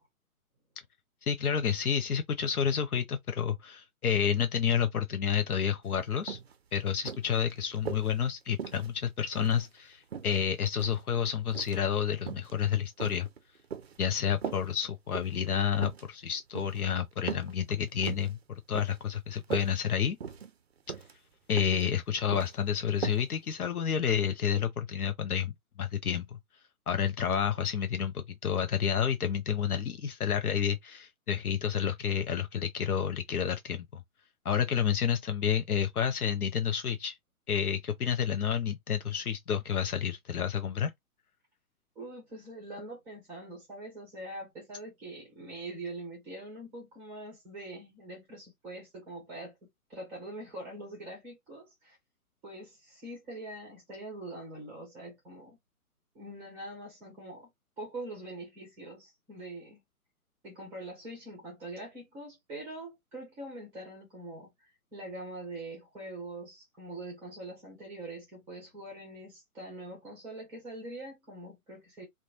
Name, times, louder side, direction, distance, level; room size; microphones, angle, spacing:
voice 1, 1.2-6.4 6.7-13.3 14.0-18.4 18.7-20.2 21.5-25.5 25.8-26.4 26.9-34.0 34.4-37.2 37.5-40.9, left 8 dB, 80° left, 0.5 m, -30 dB
sound 1, 5.9-6.0 6.3-6.5 7.1-8.1 8.6-9.7 10.1-11.0 11.5-11.8 12.2-12.5 13.0-14.0 14.4-14.7 15.1-15.4 15.8-16.0 16.5-16.8 17.3-17.5 17.9-18.3 18.7-19.0 19.3-19.7 20.2-20.5 20.9-21.1 21.6-21.9 22.1-22.5 23.0-23.2 23.6-23.7, right 7 dB, 45° right, 0.4 m, -39 dB
voice 2, 41.9-49.5 49.9-52.0 52.4-55.6 56.1-57.5 57.8-59.8 60.4-72.0, right 1 dB, 5° right, 0.6 m, -43 dB
2.9 x 2.1 x 2.6 m
figure-of-eight pair, 130°, 44 cm